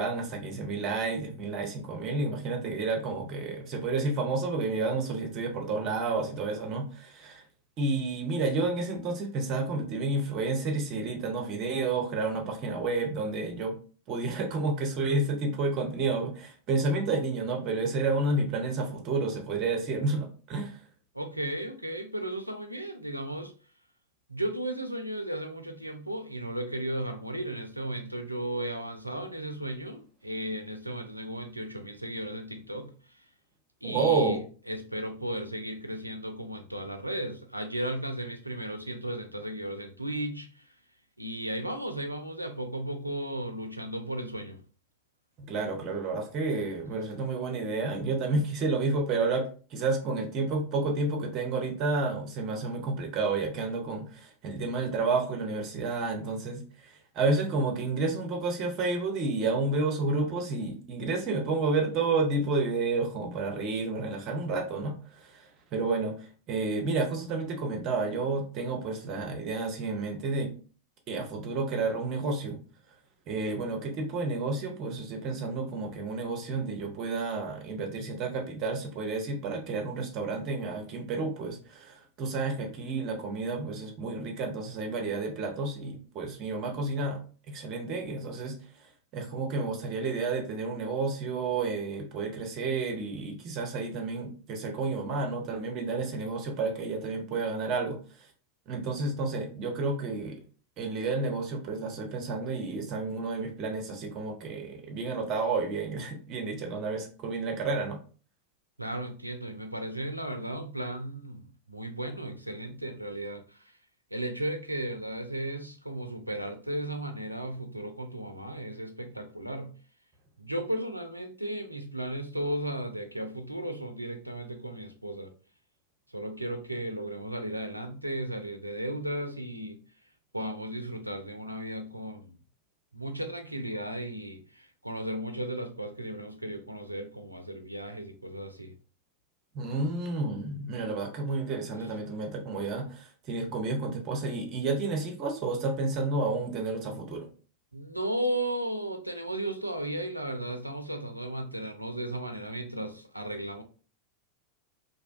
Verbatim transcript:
hasta quince mil likes, diez mil likes, cinco mil. Imagínate que era como que, se podría decir famoso porque me llegaban solicitudes por todos lados y todo eso, ¿no? Y mira, yo en ese entonces pensaba convertirme en influencer y seguir editando videos, crear una página web donde yo pudiera como que subir este tipo de contenido. Pensamiento de niño, ¿no? Pero ese era uno de mis planes a futuro, se podría decir, ¿no? Ok, ok, pero eso está muy bien, digamos. Yo tuve ese sueño desde hace mucho tiempo y no lo he querido dejar morir. En este momento yo he avanzado en ese sueño. Eh, en este momento tengo veintiocho mil seguidores en TikTok y ¡Wow! espero poder seguir creciendo como en todas las redes. Ayer alcancé mis primeros ciento sesenta seguidores en Twitch y ahí vamos, ahí vamos de a poco a poco luchando por el sueño. Claro, claro, la verdad es que me resulta muy buena idea. Yo también quise lo mismo, pero ahora quizás con el tiempo, poco tiempo que tengo ahorita, se me hace muy complicado, ya que ando con el tema del trabajo y la universidad. Entonces, a veces como que ingreso un poco hacia Facebook y aún veo sus grupos y ingreso y me pongo a ver todo tipo de videos como para reír, relajar un rato, ¿no? Pero bueno, eh, mira, justo también te comentaba, yo tengo pues la idea así en mente de que a futuro crear un negocio. Eh, bueno, ¿qué tipo de negocio? Pues estoy pensando como que en un negocio donde yo pueda invertir cierta capital, se podría decir, para crear un restaurante en- aquí en Perú, pues tú sabes que aquí la comida pues es muy rica, entonces hay variedad de platos y pues mi mamá cocina excelente, y entonces es como que me gustaría la idea de tener un negocio, eh, poder crecer y quizás ahí también crecer con mi mamá, ¿no? También brindar ese negocio para que ella también pueda ganar algo. Entonces, no sé, yo creo que en la idea del negocio pues la estoy pensando y está en uno de mis planes así como que bien anotado y bien, bien dicho, ¿no? Una vez culmine la carrera, ¿no? Claro, entiendo, y me parece la verdad un plan muy bueno, excelente en realidad. El hecho de que de verdad ese es como superarte de esa manera a futuro con tu mamá es espectacular. Yo personalmente, mis planes todos a- de aquí a futuro son directamente con mi esposa. Solo quiero que logremos salir adelante, salir de deudas y podamos disfrutar de una vida con mucha tranquilidad y conocer muchas de las cosas que siempre hemos querido conocer, como hacer viajes y cosas así. Mm, mira, la verdad es que es muy interesante también tu meta, como ya tienes convives con tu esposa y, y ya tienes hijos o estás pensando aún tenerlos a futuro. No tenemos hijos todavía y la verdad estamos tratando de mantenernos de esa manera mientras arreglamos.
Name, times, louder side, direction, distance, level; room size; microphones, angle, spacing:
voice 1, 0.0-7.4 7.8-13.8 14.1-20.8 33.8-34.4 45.4-70.5 71.1-72.6 73.3-87.2 87.5-98.0 98.7-100.4 100.8-108.0 139.5-147.3, right 3 dB, 35° right, 0.7 m, -30 dB
voice 2, 21.1-23.5 24.3-33.3 33.8-34.4 34.7-40.7 41.2-44.6 108.8-113.7 114.1-119.7 120.4-125.3 126.1-129.8 130.3-132.4 132.9-138.7 141.8-141.9 147.7-153.6, right 1 dB, 90° right, 0.3 m, -35 dB
2.5 x 2.2 x 2.5 m
figure-of-eight pair, 90°, 0 cm